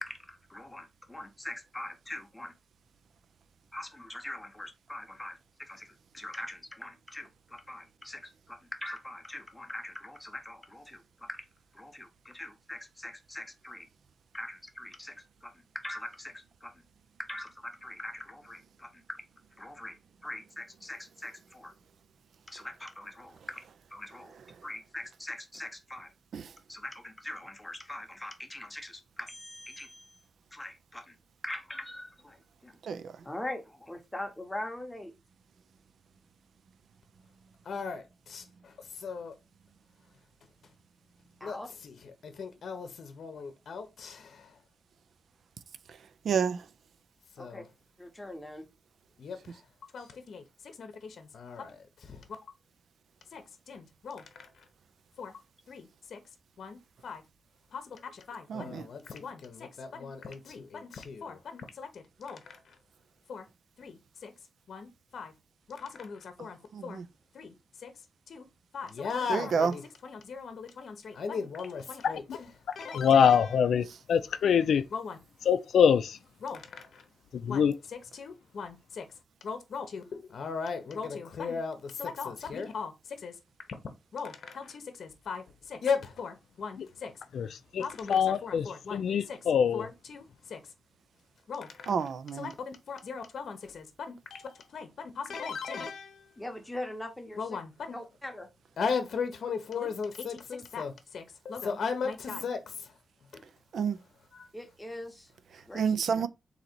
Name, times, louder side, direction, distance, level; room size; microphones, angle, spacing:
voice 1, 0.0-2.5 3.7-11.5 11.7-13.9 14.3-16.8 17.2-19.2 19.6-21.7 22.5-23.6 23.9-24.3 24.6-26.1 26.7-30.2 30.5-31.2 31.4-32.8 33.2-35.1 41.4-41.7 47.4-47.6 48.0-48.7 96.4-97.6 97.9-98.5 104.5-105.1 105.7-106.2, left 1 dB, 10° left, 0.8 m, -42 dB
voice 2, 32.8-33.2 45.9-46.0 46.2-46.7 58.5-58.9 66.4-66.5 66.7-67.1 69.3-69.7 91.9-92.5 103.7-104.0 105.7-106.3, right 6 dB, 70° right, 0.4 m, -29 dB
voice 3, 37.6-39.3 41.4-44.6 47.4-47.6 49.2-49.6 49.9-52.3 53.3-54.6 55.2-55.3 55.7-56.2 56.6-57.2 57.7-62.8 63.3-63.5 63.8-64.3 64.7-65.3 65.7-67.0 67.3-67.9 68.3-68.5 68.7-72.5 72.8-73.6 74.9-75.2 76.4-77.0 77.5-79.1 79.4-83.4 84.1-87.1 87.8-89.4 89.7-90.6 91.5-91.9 92.4-96.3 97.4-98.0 98.8-102.9 103.3-103.4 104.3-104.5, left 5 dB, 65° left, 0.7 m, -38 dB
voice 4, 72.9-74.8 75.5-76.2 77.4-77.7 87.3-87.5 87.7-87.8 88.1-89.8, left 7 dB, 85° left, 0.4 m, -24 dB
3.9 x 2.8 x 4.4 m
wide cardioid pair, 135°, 0 cm